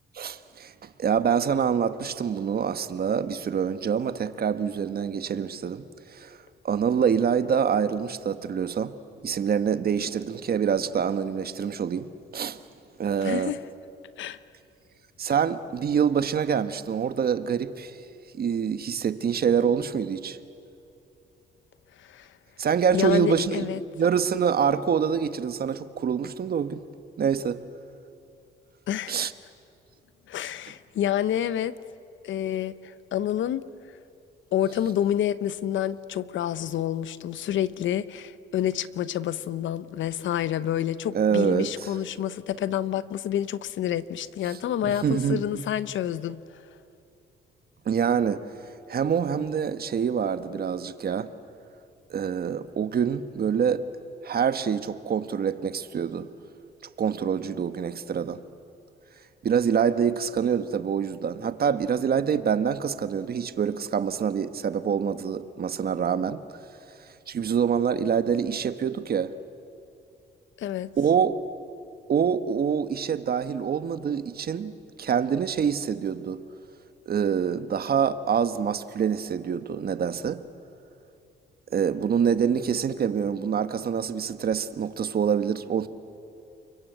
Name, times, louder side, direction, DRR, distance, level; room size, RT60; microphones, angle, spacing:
voice 1, 0.1-5.8 6.1-6.4 6.6-8.9 9.2-12.1 12.3-12.6 13.0-13.5 15.2-18.0 18.4-20.4 22.6-23.6 23.9-26.8 27.2-27.6 29.1-29.3 41.1-41.9 44.8-45.6 47.8-48.4 48.9-51.3 52.1-53.8 54.2-56.3 57.0-58.4 59.4-66.4 67.3-69.3 71.0-71.4 72.1-74.7 75.0-76.4 77.1-80.4 81.7-85.9, right 7 dB, 50° right, 11 dB, 1.4 m, -26 dB
voice 2, 13.2-13.6 14.2-14.4 22.0-22.3 22.9-23.8 28.9-29.3 30.3-31.7 32.2-33.6 34.5-46.4 70.6-70.9, left 11 dB, 75° left, 15 dB, 1.0 m, -28 dB
29.5 x 24.0 x 8.1 m, 2.7 s
cardioid pair, 90°, 20 cm